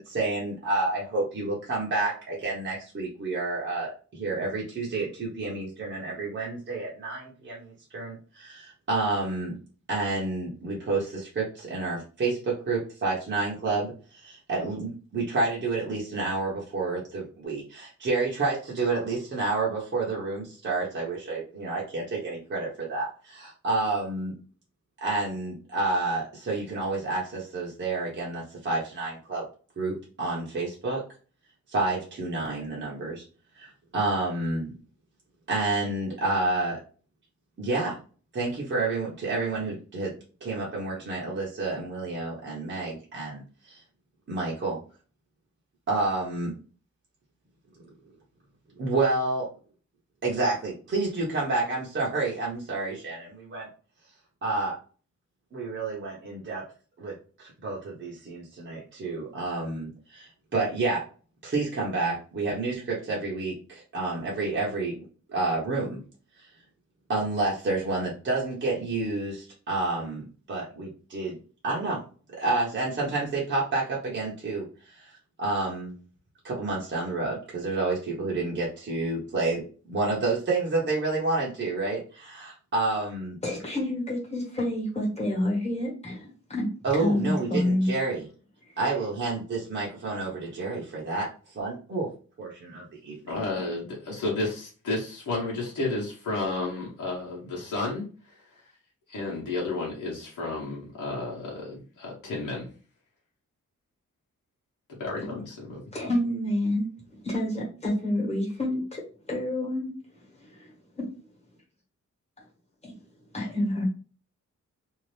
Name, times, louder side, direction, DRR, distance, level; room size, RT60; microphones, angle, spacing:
voice 1, 0.0-9.5 9.9-24.3 25.0-29.4 29.8-31.0 31.7-33.2 33.5-34.7 35.5-36.8 37.6-38.0 38.3-40.1 40.4-43.8 44.3-44.8 45.9-46.5 48.8-49.5 50.2-53.7 54.4-54.8 55.5-56.6 57.0-61.0 61.4-65.0 65.3-66.0 66.4-66.5 67.1-71.4 71.6-72.0 72.4-75.9 76.4-79.6 79.9-83.4 86.8-88.2 88.8-92.1 92.4-93.4, right 3 dB, 40° right, -4 dB, 0.8 m, -29 dB
voice 2, 83.4-86.7 86.9-87.9 105.2-105.3 105.9-106.9 107.2-109.0 109.3-109.9 110.4-110.7 111.0-111.1 112.8-112.9 113.3-113.8, left 1 dB, 20° left, -3 dB, 1.3 m, -28 dB
voice 3, 93.3-98.5 99.1-102.7 104.9-105.8, left 2 dB, 90° left, -4 dB, 1.0 m, -32 dB
2.7 x 2.4 x 3.2 m, 0.38 s
wide cardioid pair, 160°, 30 cm